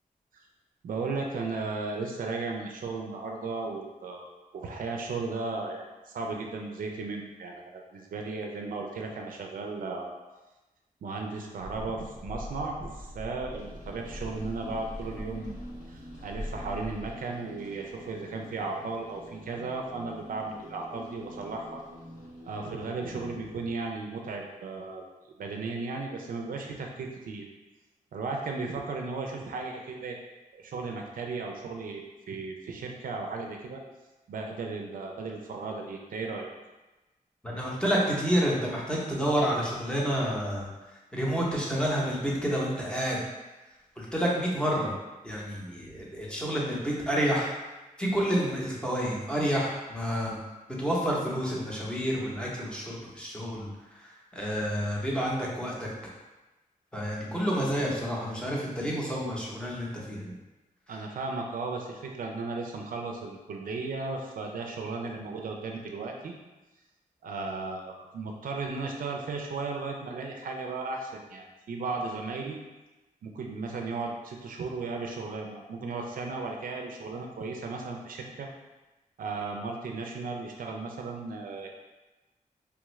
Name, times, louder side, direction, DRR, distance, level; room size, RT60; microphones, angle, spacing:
voice 1, 0.8-10.1 11.0-15.6 15.9-21.8 22.4-25.0 25.4-27.4 28.1-30.2 30.5-33.8 34.3-36.5 60.9-66.3 67.2-72.6 73.2-78.5 79.2-81.7, right 3 dB, 70° right, 2 dB, 0.4 m, -35 dB
sound 1, 11.5-17.1, left 1 dB, 85° left, 0.9 m, -41 dB
sound 2, 13.5-23.7, equal, 65° left, 1.3 m, -48 dB
voice 2, 37.4-40.7 41.1-43.2 44.0-44.9 45.2-47.6 48.0-50.4 50.8-55.9 56.9-60.3, equal, 5° left, -4 dB, 0.7 m, -29 dB
3.4 x 2.3 x 3.0 m, 1.1 s
wide cardioid pair, 120°, 15 cm